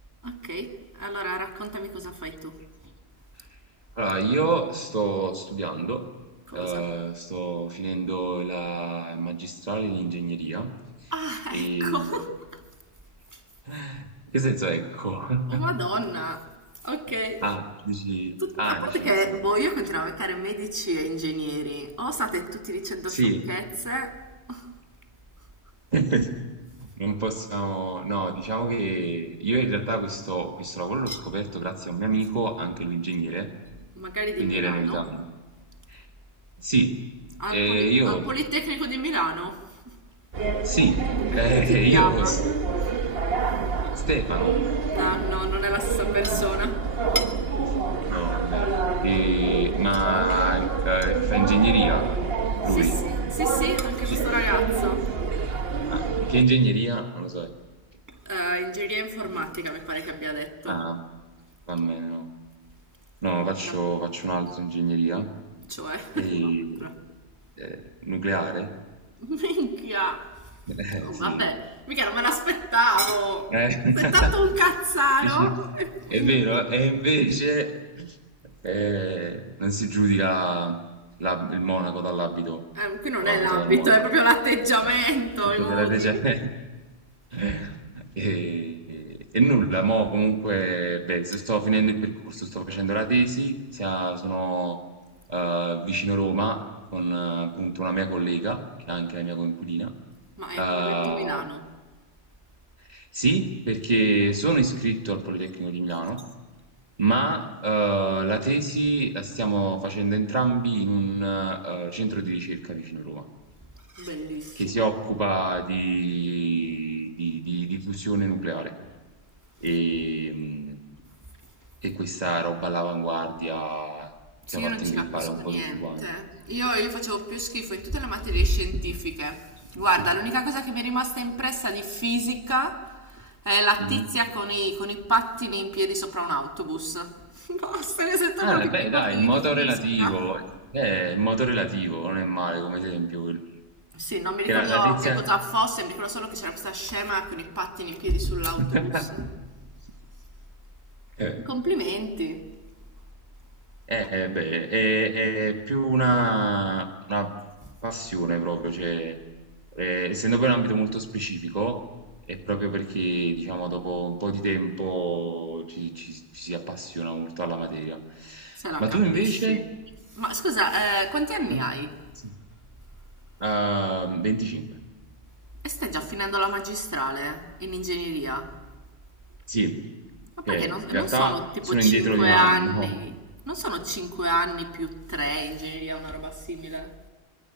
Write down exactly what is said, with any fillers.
Ok, allora raccontami cosa fai tu. Allora, io sto studiando, Cosa? eh, sto finendo la magistrale in ingegneria Ah, ecco. e che senso ecco? Oh, Madonna. Ok. Ah, dici, Tut- a ah, parte dici che boh, io continuo a beccare medici e ingegneri. O state tutti dicendo sì, sciocchezze. non possiamo, no, diciamo che io in realtà questo, questo lavoro l'ho scoperto grazie a un mio amico, anche lui ingegnere, Magari di quindi era nel Milano. campo. Sì, Al, eh, Poli- al io Politecnico di Milano. sì, Come si eh, io chiama? Stefano. Ah, no, non è la stessa persona. No, vabbè. E- ma eh, fa ingegneria? Sì, Lui? sì, sì, sì, anche questo Sì. ragazzo. Ah, che ingegneria? Non lo so. Eh, ingegneria informatica mi pare che abbia detto. Ah, va bene, no. No, No, faccio, faccio un'altra ingegneria cioè, e, un'altra. eh, nucleare. Minchia. Eh, Oh, sì. vabbè, mica non me l'aspettavo. Eh, Sei tanto un cazzaro. dici- E- è vero, e invece eh, non si giudica la- il monaco dall'abito Eh, qui non o è l'abito dal l'abito, è monaco. proprio l'atteggiamento, i Potete modi. già- E, e nulla, mo comunque, beh, se sto finendo il percorso, sto facendo la tesi, sia- sono eh, vicino Roma con eh, appunto una mia collega, che è anche la mia coinquilina. Ma è proprio di Eh, Milano. sì, perché sono iscritto al Politecnico di Milano, ma eh, la tesi la stiamo facendo entrambi in un eh, centro di ricerca vicino Roma, che si Bellissimo. occupa di, di- di- di fusione nucleare e, mh, e questa roba all'avanguardia ci ha Sì, io non fatto ci inglippare un capisco po' tutti quanti. niente. Io, io facevo più schifo in tutte le materie scientifiche. Guarda, l'unica cosa che mi è rimasta impressa di fisica è la Mhm. tizia con i, con i pattini in piedi sopra un autobus. Basta, mi sento Ah, proprio i beh, dai, il pattini di moto fisica. relativo, eh, il moto relativo non è male come esempio quello. Sì, non mi Che la, la ricordo che tizia... cosa fosse, mi ricordo solo che c'era questa scema con i pattini in piedi sull'autobus. Eh, Complimenti. eh, beh, è, è più una, una passione proprio, cioè, eh, essendo poi un ambito molto specifico, è proprio perché, diciamo, dopo un po' di tempo ci, ci- ci si appassiona molto alla materia. Se la Ma tu capisci. invece? Ma scusa, eh, quanti anni Eh? hai? Sì. Ah, venticinque. E stai già finendo la magistrale in ingegneria? Sì, Ma perché non, che in non sono realtà tipo sono indietro di cinque un anno. anni? Non sono cinque anni più tre ingegneria, una roba simile?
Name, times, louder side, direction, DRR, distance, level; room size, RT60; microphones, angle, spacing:
voice 1, 0.2-2.5 6.5-6.9 11.1-12.3 15.5-16.4 16.8-17.4 18.4-24.2 24.5-24.7 31.1-31.2 33.9-35.0 37.4-39.6 39.9-40.0 41.3-42.3 44.9-46.9 47.1-47.4 52.8-55.0 58.1-60.8 63.6-63.8 65.7-66.5 66.8-66.9 69.2-70.3 71.0-73.5 74.0-76.4 82.8-86.2 100.4-101.6 113.9-114.9 124.5-129.4 129.7-139.7 140.0-140.2 143.9-149.3 151.5-152.5 168.6-169.6 170.2-171.9 175.6-178.5 180.4-181.4 181.7-183.1 183.5-186.9, right 1 dB, 15° right, 4 dB, 2.2 m, -27 dB
voice 2, 4.0-6.1 6.5-10.7 11.0-11.1 11.5-12.3 13.6-15.7 17.4-19.4 23.1-23.4 25.9-26.3 26.8-33.5 34.4-35.2 35.9-36.1 36.6-37.0 37.5-38.2 40.6-41.0 41.3-42.4 44.1-44.6 46.3-46.5 48.1-52.1 52.6-53.0 54.1-54.2 55.9-57.5 59.3-59.4 60.7-61.0 61.7-62.3 63.2-65.3 66.1-66.9 67.6-68.7 70.7-71.5 73.5-74.2 75.2-75.5 76.1-77.7 78.0-78.2 78.6-80.8 81.2-82.6 83.2-83.9 85.4-86.4 87.3-94.8 95.3-96.6 96.9-100.0 100.6-101.5 102.9-106.2 107.0-113.3 114.5-118.7 119.6-120.8 121.8-124.1 124.5-126.1 129.7-129.8 133.8-134.1 138.4-140.4 140.7-143.4 144.5-145.2 148.6-149.1 151.2-151.4 153.9-157.3 157.8-159.2 159.7-161.8 162.3-169.6 171.5-171.7 172.2-172.3 173.4-174.6 179.5-179.8 180.4-181.3 181.6-182.9, right 3 dB, 40° right, 3 dB, 1.7 m, -26 dB
sound 1, 40.3-56.4, right 5 dB, 60° right, 1.3 m, -26 dB
25.5 x 25.5 x 8.4 m, 1.3 s
omnidirectional pair, 1.2 m